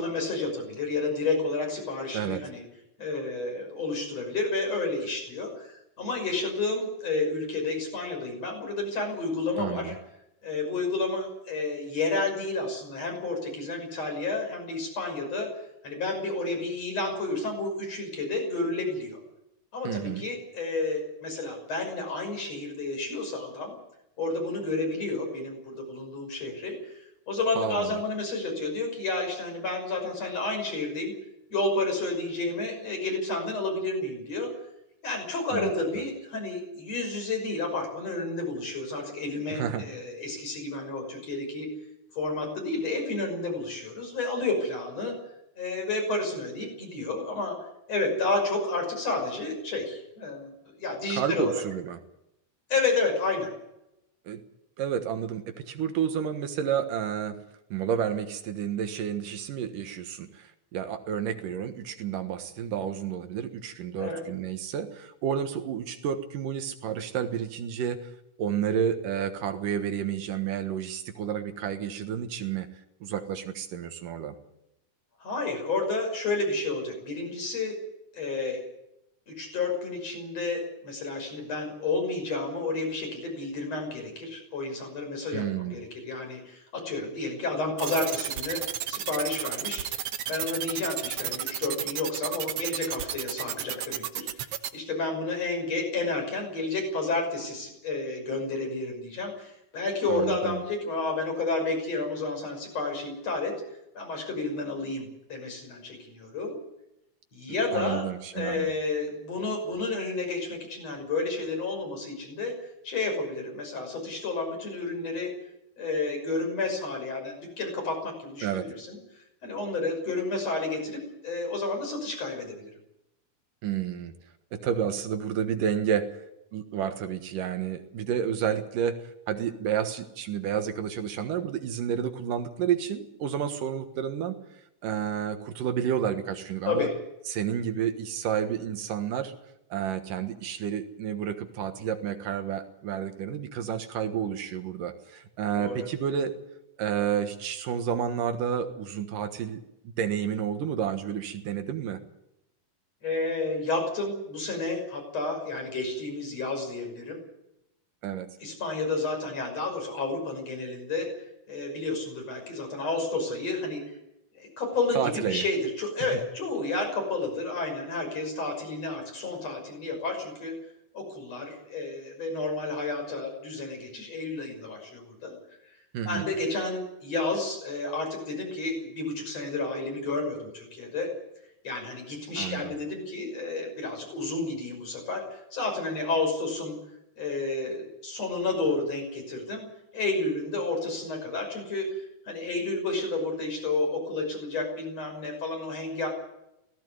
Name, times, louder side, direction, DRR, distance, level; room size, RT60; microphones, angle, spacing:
voice 1, 0.0-2.6 3.0-9.9 10.4-15.6 15.8-19.2 19.7-23.7 24.2-31.1 31.5-34.5 35.0-41.7 42.1-45.2 45.6-47.6 47.9-51.5 52.7-53.5 64.0-64.2 75.2-77.8 78.1-78.6 79.3-89.8 90.3-103.6 104.0-106.6 107.3-108.0 108.3-112.5 112.8-115.3 115.8-119.0 119.4-122.7 136.7-136.9 145.6-145.9 153.0-157.2 158.4-161.1 161.5-163.8 164.4-170.6 170.9-175.4 175.7-175.8 176.1-181.1 181.6-186.8 187.2-189.7 189.9-196.1, left 3 dB, 50° left, 4 dB, 7.1 m, -31 dB
voice 2, 9.6-10.0 19.8-20.2 27.6-28.0 35.5-35.7 39.5-39.8 51.1-52.0 54.3-54.4 54.8-57.4 57.7-68.0 68.4-72.7 73.0-74.4 85.3-85.8 100.1-100.6 107.7-108.7 118.4-118.7 123.6-124.1 124.5-126.2 126.5-129.0 129.3-134.4 134.8-136.9 137.3-139.3 139.7-146.3 146.8-149.6 150.0-152.0 158.0-158.3 164.9-165.4 175.9-176.3 182.4-182.7, right 8 dB, 80° right, 8 dB, 3.1 m, -30 dB
sound 1, 87.8-94.7, right 10 dB, 65° right, 1.6 m, -32 dB
18.0 x 16.0 x 9.5 m, 0.85 s
omnidirectional pair, 3.7 m